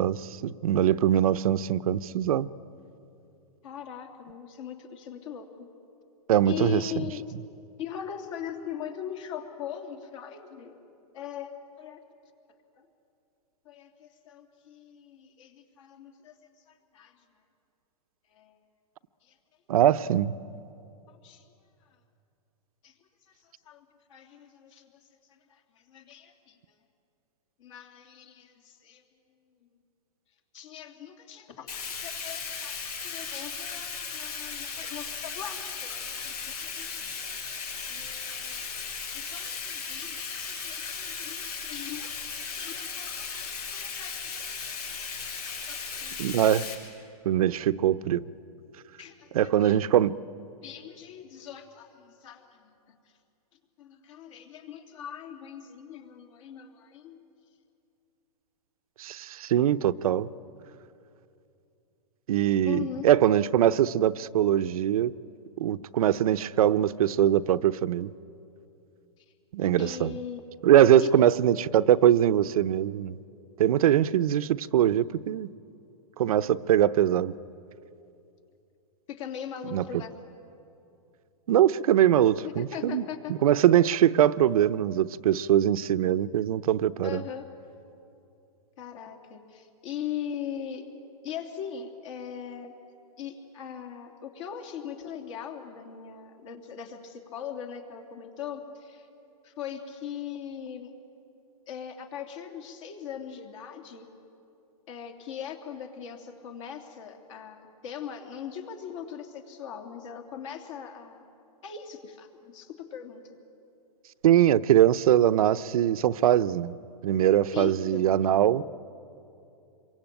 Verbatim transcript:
Mas ali por mil novecentos e cinquenta se usava. Caraca, isso é muito, isso é muito louco. É muito e, recente. E uma das coisas que muito me chocou no Freud é, foi a questão que ele fala muito da sexualidade, né? É, e até ah, sim. Não tinha... É que muitas pessoas falam que o Freud usava tudo da sexualidade, mas não é bem assim, né? Mas Tinha, nunca tinha por exemplo, no vocabulário. Então, ah, é. Identificou o primo. É quando a gente come. Primo de dezoito anos, sabe? Cara, ele é muito, ai, mãezinha, mamãe, mamãe. Sim, total. E uhum. é quando a gente começa a estudar psicologia, tu começa a identificar algumas pessoas da própria família. É engraçado. E às vezes tu começa a identificar até coisas em você mesmo. Tem muita gente que desiste da psicologia porque começa a pegar pesado. Fica meio maluco, Na... né? Não fica meio maluco. Fica... começa a identificar problema nas outras pessoas em si mesmo que eles não estão preparados. Uhum. Caraca. E, e assim, é... e, a... o que eu achei muito legal da minha... dessa psicóloga, né, que ela comentou, foi que é, a partir dos seis anos de idade, é, que é quando a criança começa a ter uma, não digo a desenvoltura sexual, mas ela começa a... É isso que fala? Desculpa a pergunta. Sim, a criança, ela nasce... São fases, né? Primeiro a fase isso. anal,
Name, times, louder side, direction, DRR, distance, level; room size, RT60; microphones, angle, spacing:
voice 1, 0.0-2.5 6.3-6.9 19.7-20.4 46.2-46.7 47.3-48.2 49.3-50.2 59.0-60.3 62.3-65.1 65.6-68.1 69.5-70.2 70.6-73.2 73.6-75.5 76.2-77.3 79.7-79.8 81.5-83.0 83.3-87.2 114.2-116.8 117.0-118.6, right 11 dB, 65° right, 14 dB, 0.8 m, -22 dB
voice 2, 3.6-5.7 6.5-7.2 7.8-10.8 11.1-12.0 12.8-12.9 13.6-16.4 16.7-17.2 18.3-18.6 19.2-19.3 21.2-21.5 22.8-22.9 23.4-25.0 25.3-26.6 27.6-29.0 30.5-31.7 32.0-32.8 33.0-37.2 37.9-38.7 39.1-42.1 42.5-44.7 45.7-46.3 49.0-49.8 50.6-53.0 53.8-57.2 62.6-63.0 69.8-70.4 71.0-71.1 79.1-80.1 82.4-83.3 87.0-87.4 88.8-90.9 91.2-92.7 93.2-99.1 99.4-100.9 101.7-104.1 104.9-111.2 111.6-113.4 117.5-118.1, left 8 dB, 55° left, 4 dB, 3.1 m, -40 dB
Bathtub (filling or washing), 31.7-46.7, left 5 dB, 85° left, 7.2 m, -36 dB
27.5 x 23.5 x 9.1 m, 2.7 s
hypercardioid pair, 155°, 20 cm